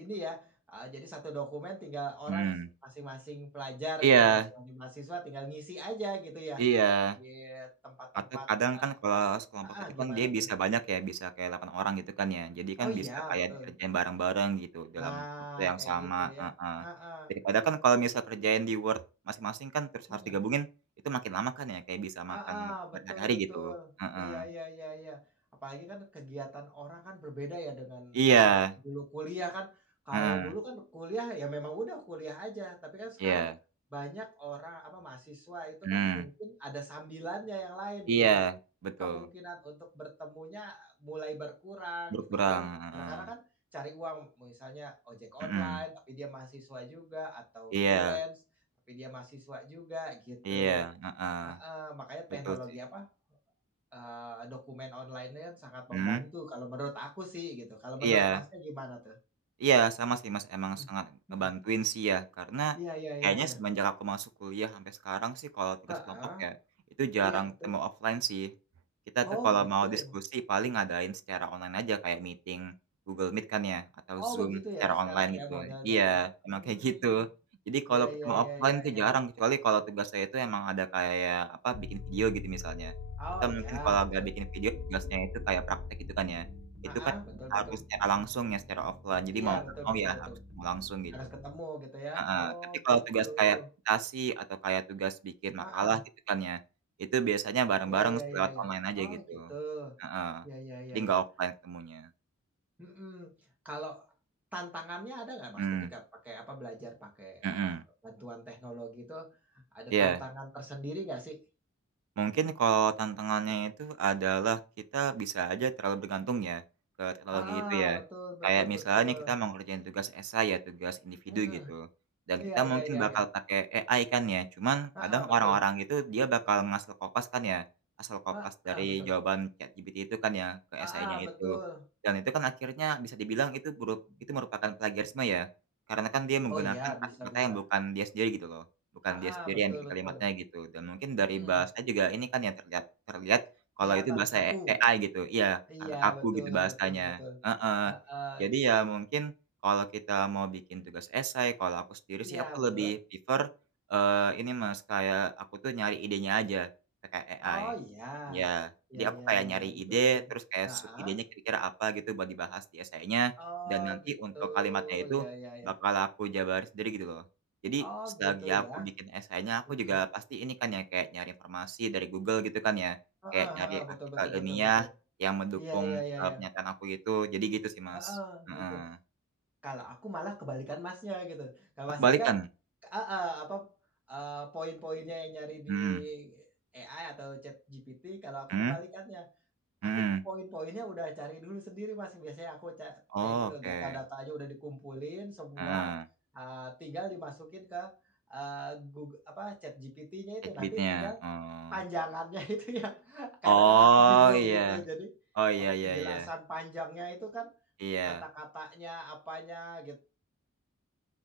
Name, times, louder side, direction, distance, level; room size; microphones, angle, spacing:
voice 1, 0.0-2.6 2.8-6.6 7.2-8.9 9.6-10.5 12.8-13.7 15.0-16.5 16.8-17.3 20.1-20.4 22.3-23.9 24.1-25.3 25.6-28.6 28.8-33.5 33.9-38.5 39.0-43.4 43.7-48.3 48.9-50.8 51.4-53.1 53.9-59.2 60.6-60.9 61.3-61.5 62.8-63.6 65.9-66.5 67.2-67.7 69.2-70.1 74.2-77.3 77.9-79.1 83.2-84.3 86.8-87.8 89.3-90.4 91.1-93.7 95.6-96.0 97.9-98.7 98.9-100.0 100.4-101.2 102.8-103.4 103.6-104.1 104.5-109.4 109.7-111.4 117.3-119.3 121.3-121.7 122.4-123.2 124.9-125.6 128.3-129.1 130.8-131.8 136.5-137.6 139.1-140.2 141.2-141.6 143.8-144.8 145.7-147.4 147.9-148.5 152.2-153.0 157.4-158.5 158.9-160.2 160.6-161.2 163.4-165.7 167.8-168.9 169.7-170.0 173.2-174.9 175.5-176.4 177.9-178.9 179.6-182.4 182.9-183.7 184.1-186.4 186.7-189.3 189.8-195.9 196.3-197.9 198.3-201.2 201.7-205.1 205.7-207.5 208.1-210.0, right 2 dB, 5° right, 0.8 m, -41 dB
voice 2, 2.3-2.7 4.0-4.5 6.6-7.2 8.5-15.2 15.6-16.8 17.4-19.0 19.3-20.7 21.0-22.7 23.2-23.7 24.0-24.5 28.1-28.7 30.1-30.5 33.2-33.6 35.8-36.3 38.1-38.6 38.8-39.3 42.1-43.3 45.4-45.8 47.7-48.2 50.5-51.6 52.5-52.6 55.9-56.2 58.0-58.4 59.6-62.8 63.2-65.8 66.4-66.6 67.0-68.5 69.2-72.7 73.1-77.3 77.7-82.9 83.4-85.8 86.2-86.5 87.5-87.6 88.0-89.6 89.9-90.3 90.6-91.1 92.2-92.5 92.8-93.6 93.9-96.0 96.3-96.6 97.0-99.5 100.0-100.5 100.9-102.1 105.6-105.9 107.4-107.8 109.9-110.2 112.2-114.6 114.9-116.6 117.0-118.0 118.4-121.9 122.3-127.6 128.0-128.3 128.7-129.5 129.8-131.6 132.0-134.0 134.3-135.5 135.9-136.9 137.3-138.6 139.0-142.8 143.1-143.4 143.8-147.9 148.4-149.3 149.6-153.0 153.3-153.5 153.9-156.7 157.1-157.7 158.3-158.7 158.9-163.3 163.7-165.2 165.6-167.2 167.6-167.8 168.2-173.0 173.3-173.8 174.2-174.9 175.2-178.1 178.5-179.0 182.0-182.4 185.7-186.0 188.5-188.8 189.8-190.2 193.1-194.0 195.6-196.0 200.6-201.8 203.4-204.8 205.4-206.3 207.8-208.2, right 7 dB, 90° right, 0.4 m, -30 dB
sound 1, 81.7-86.7, left 5 dB, 85° left, 0.3 m, -41 dB
sound 2, 84.7-91.6, left 1 dB, 35° right, 1.1 m, -50 dB
2.6 x 2.4 x 3.6 m
head